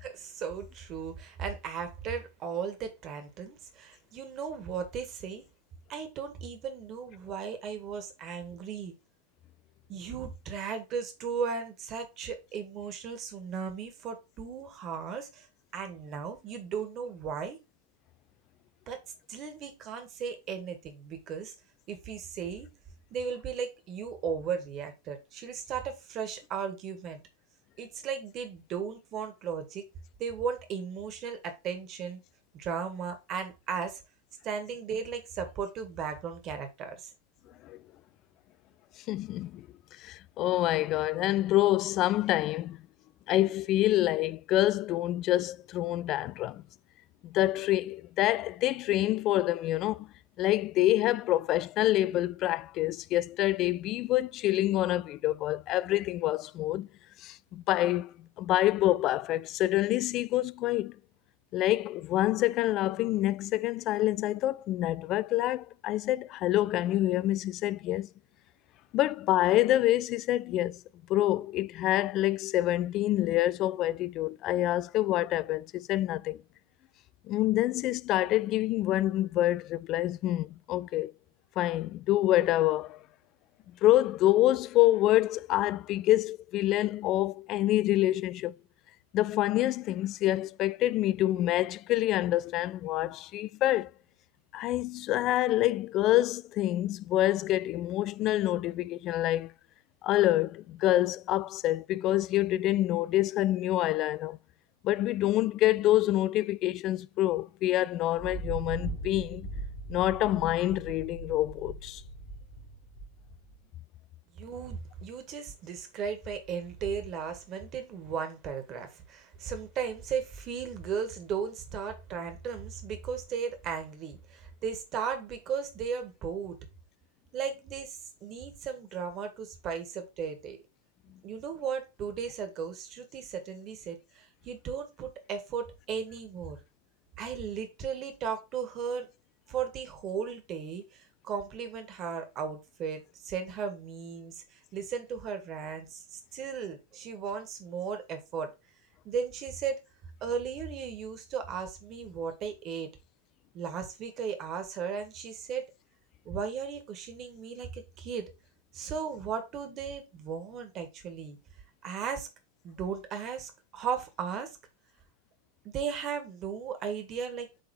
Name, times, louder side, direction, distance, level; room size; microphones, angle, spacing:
voice 1, 0.0-5.4 5.9-8.9 9.9-15.5 15.7-17.6 18.9-19.0 19.3-21.5 21.9-22.7 23.1-27.2 27.8-29.8 30.2-32.2 32.5-34.0 34.4-37.1 114.3-126.6 127.3-130.6 131.2-136.6 137.2-139.1 139.5-148.5 149.0-149.8 150.2-152.9 153.5-155.6 156.3-158.3 158.7-161.4 161.8-162.3 162.6-164.6 165.6-167.6, right 6 dB, 35° right, 2.0 m, -36 dB
voice 2, 39.1-39.7 40.0-42.8 43.3-46.6 47.2-50.1 50.4-56.9 57.2-61.0 61.5-68.1 68.9-70.8 71.1-76.4 77.3-81.1 81.6-83.0 83.8-88.5 89.1-93.9 94.5-99.5 100.0-104.4 104.8-109.5 109.9-112.0, left 15 dB, 35° left, 0.3 m, -27 dB
Thunder, 108.2-113.6, right 2 dB, 50° left, 3.0 m, -40 dB
8.2 x 3.7 x 4.3 m
figure-of-eight pair, 90°, 0 cm